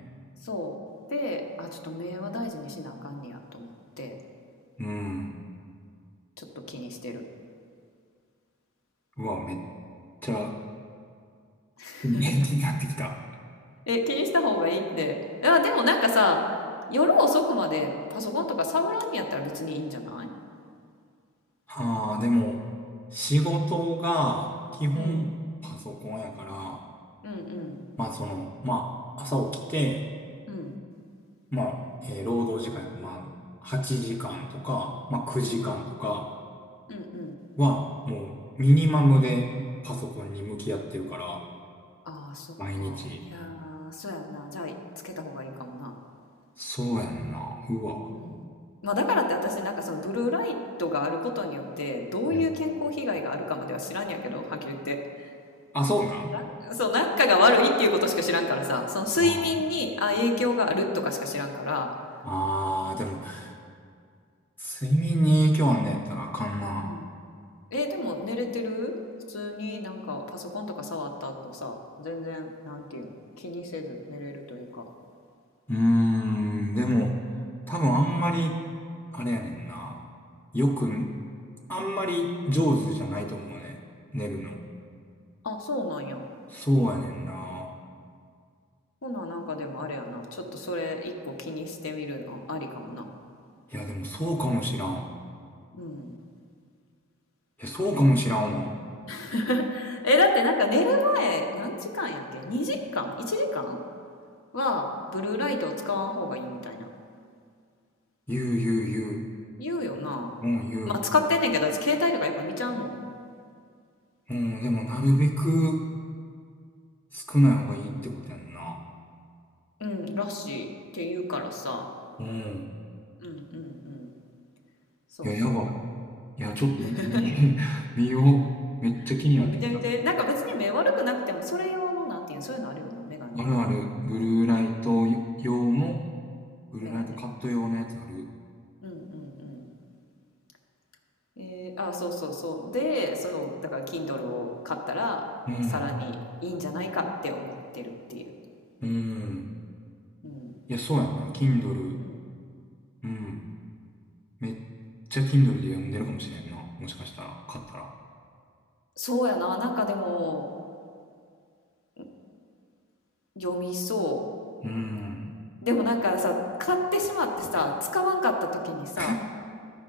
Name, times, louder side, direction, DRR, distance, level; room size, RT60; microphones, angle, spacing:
voice 1, 0.4-0.7 1.1-4.1 6.4-7.2 11.8-12.2 13.9-16.4 16.9-20.3 24.9-25.3 27.2-27.8 30.5-30.8 35.4-35.8 36.9-37.3 42.1-42.5 42.8-44.7 45.0-46.0 48.1-48.5 48.8-55.0 55.2-55.3 56.3-61.9 66.8-67.1 67.7-68.9 69.3-73.1 73.4-74.8 85.4-86.2 89.0-93.1 95.7-96.2 99.1-103.8 104.5-106.9 109.6-110.3 110.9-113.0 119.8-120.7 120.9-121.9 123.2-124.1 125.2-125.6 126.8-127.3 129.4-133.4 134.5-134.6 136.8-137.2 138.8-139.7 141.4-145.2 145.7-146.2 146.4-148.2 150.2-150.5 152.0-152.2 159.0-160.5 162.0-162.1 163.4-164.2 165.6-169.1, left 2 dB, 90° left, 3 dB, 0.9 m, -28 dB
voice 2, 4.8-5.4 9.2-9.6 10.2-10.6 12.0-13.2 21.7-22.6 23.1-25.3 25.6-26.8 28.0-30.1 31.5-33.3 33.6-36.3 37.6-39.5 39.8-41.5 42.6-43.2 46.6-48.1 52.3-52.4 55.7-56.3 59.2-59.5 62.2-63.6 64.6-67.0 75.7-77.2 77.7-78.6 79.1-80.0 80.5-81.1 81.7-83.8 84.1-84.6 86.5-87.7 93.7-95.1 97.6-98.7 108.3-109.3 110.4-110.9 114.3-115.9 117.1-118.8 122.2-122.7 125.2-125.7 126.4-128.5 128.8-129.6 133.3-136.0 136.7-138.2 145.5-145.8 148.8-149.5 150.7-152.0 153.0-153.4 154.4-154.6 155.1-157.9 164.6-165.4 169.0-169.1, equal, 10° left, 0 dB, 0.5 m, -27 dB
13.0 x 5.5 x 3.8 m, 2.2 s
head